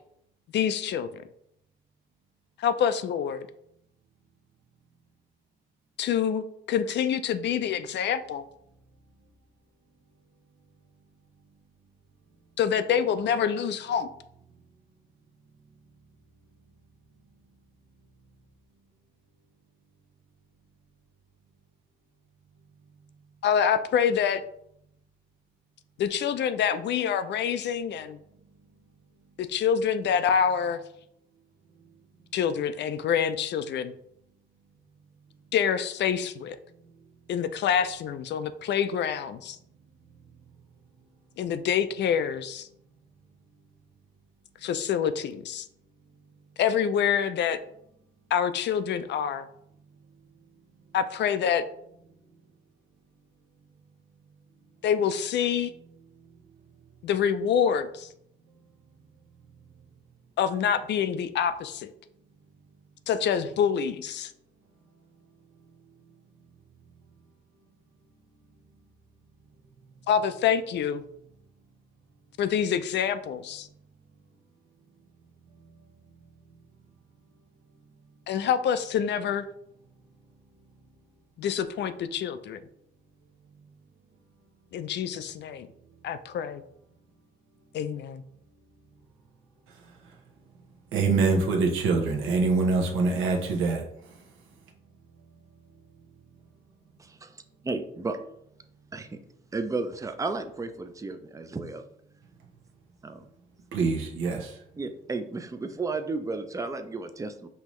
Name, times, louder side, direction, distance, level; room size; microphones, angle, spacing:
voice 1, 0.5-1.2 2.6-3.5 6.0-8.5 12.6-14.1 23.4-24.4 26.0-28.2 29.4-30.8 32.3-33.9 35.5-36.6 37.3-39.6 41.4-42.7 44.6-45.6 46.6-47.6 48.3-49.5 50.9-51.6 54.8-55.7 57.0-58.1 60.4-61.9 63.1-64.3 70.1-71.0 72.4-73.7 78.3-79.5 81.4-82.6 84.7-85.7 86.0-86.6 87.7-88.2, left 8 dB, 60° left, 0.4 m, -26 dB
voice 2, 89.7-90.1 90.9-94.2 103.7-104.6, right 4 dB, 90° right, 0.9 m, -25 dB
voice 3, 97.0-97.3 97.6-98.2 98.9-99.2 99.5-101.8 103.0-103.3 104.8-107.5, right 3 dB, 15° right, 0.4 m, -33 dB
5.5 x 2.8 x 3.1 m
cardioid pair, 90°, 20 cm